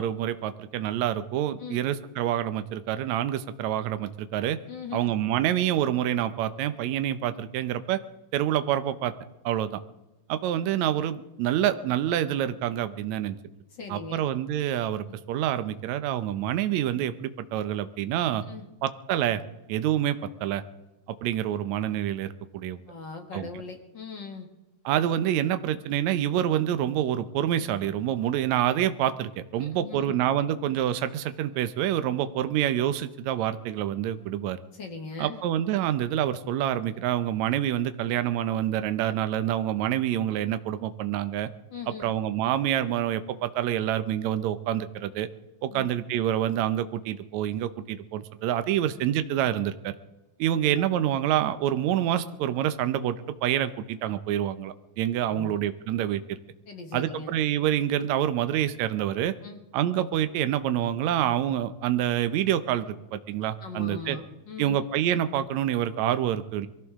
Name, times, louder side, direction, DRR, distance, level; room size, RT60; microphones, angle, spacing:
voice 1, 0.0-4.6 4.9-8.0 8.3-9.1 9.4-9.8 10.3-13.4 13.9-18.4 18.8-19.4 19.7-20.6 21.2-22.8 23.3-23.5 24.8-34.6 35.2-41.5 41.9-45.3 45.6-49.9 50.4-56.4 56.9-59.3 59.7-64.2 64.6-66.7, right 11 dB, 75° right, 11 dB, 1.7 m, -27 dB
voice 2, 4.7-5.0 13.7-14.2 15.1-15.2 18.4-18.7 22.9-24.5 29.6-30.1 34.7-35.4 41.7-42.1 45.7-45.9 50.6-50.9 55.1-55.6 56.7-57.3 59.4-59.6 63.6-64.7, left 4 dB, 55° left, 4 dB, 1.2 m, -40 dB
23.0 x 17.0 x 3.7 m, 1.0 s
omnidirectional pair, 4.2 m